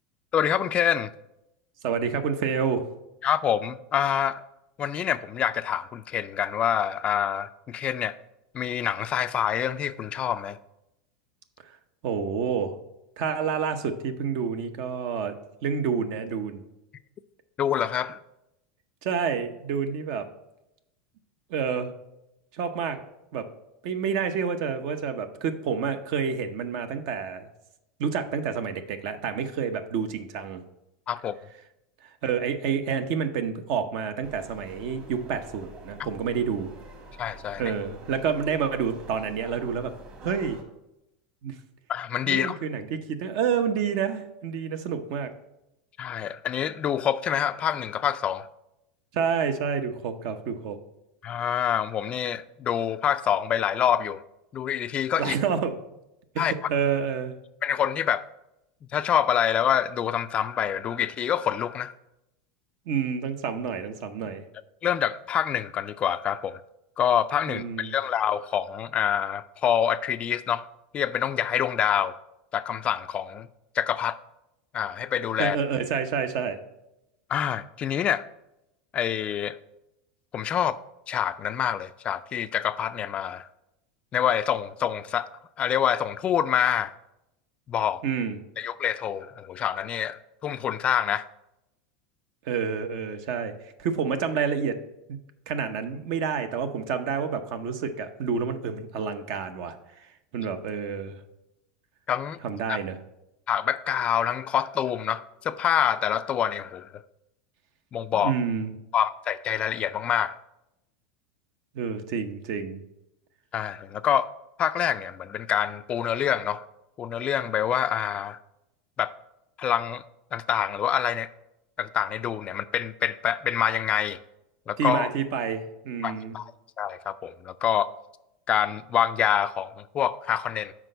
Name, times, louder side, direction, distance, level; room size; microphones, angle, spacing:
voice 1, 0.3-1.1 3.2-4.4 4.8-8.1 8.5-10.6 17.6-18.2 31.1-31.3 36.0-36.1 37.2-37.7 41.9-42.6 46.0-48.5 51.2-54.2 54.5-55.3 56.4-56.5 57.6-58.3 58.9-61.9 64.8-66.6 67.0-70.6 70.9-72.2 72.5-73.5 73.7-74.2 74.7-75.6 77.3-78.2 78.9-79.6 80.3-80.8 81.1-83.5 84.1-85.3 85.6-87.0 87.7-88.0 88.6-91.2 102.1-102.4 102.7-102.8 103.5-107.0 107.9-108.3 108.9-110.4 113.5-114.3 114.6-116.6 117.0-118.4 119.0-119.1 119.6-120.0 120.3-121.3 121.8-124.2 124.7-125.1 126.0-126.4 126.8-127.9 128.5-130.7, left 9 dB, 30° left, 0.3 m, -26 dB
voice 2, 1.8-2.9 12.0-12.7 13.2-15.3 15.6-16.6 19.0-20.3 21.5-21.9 22.5-23.0 23.3-23.5 23.8-27.5 28.0-30.6 32.2-36.7 37.6-39.9 40.2-40.6 41.4-41.5 42.3-45.3 49.1-50.8 55.2-55.8 56.3-57.3 62.9-64.4 67.5-67.9 75.4-76.6 88.0-88.4 92.4-93.5 93.8-94.8 95.1-95.2 95.5-99.8 100.3-101.2 102.4-103.0 108.1-108.7 111.7-112.8 124.8-126.4, right 6 dB, 60° right, 0.8 m, -28 dB
sound 1, 34.2-40.6, right 1 dB, 40° right, 1.8 m, -47 dB
6.1 x 4.5 x 6.6 m
supercardioid pair, 115°, 4 cm